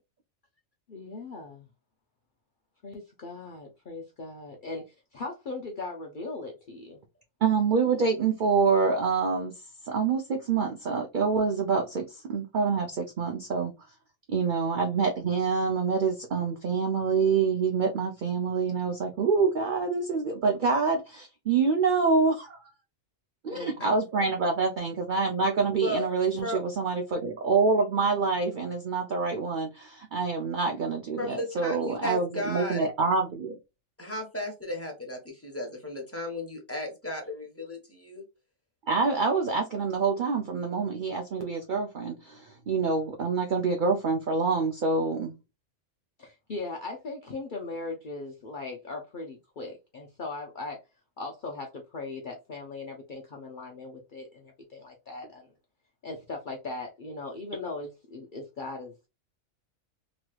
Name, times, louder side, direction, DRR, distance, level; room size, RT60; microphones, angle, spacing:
voice 1, 0.9-1.7 2.8-4.8 5.1-7.0 23.5-23.9 46.2-50.8 51.2-55.5 56.0-59.1, left 3 dB, 50° left, 1 dB, 0.6 m, -39 dB
voice 2, 7.4-9.5 9.8-13.7 14.3-22.6 23.4-33.6 38.9-45.3, right 4 dB, 55° right, 2 dB, 0.5 m, -26 dB
voice 3, 31.2-32.9 34.0-38.2, left 1 dB, 10° left, 1 dB, 1.0 m, -34 dB
3.1 x 2.9 x 2.3 m, 0.25 s
omnidirectional pair, 1.3 m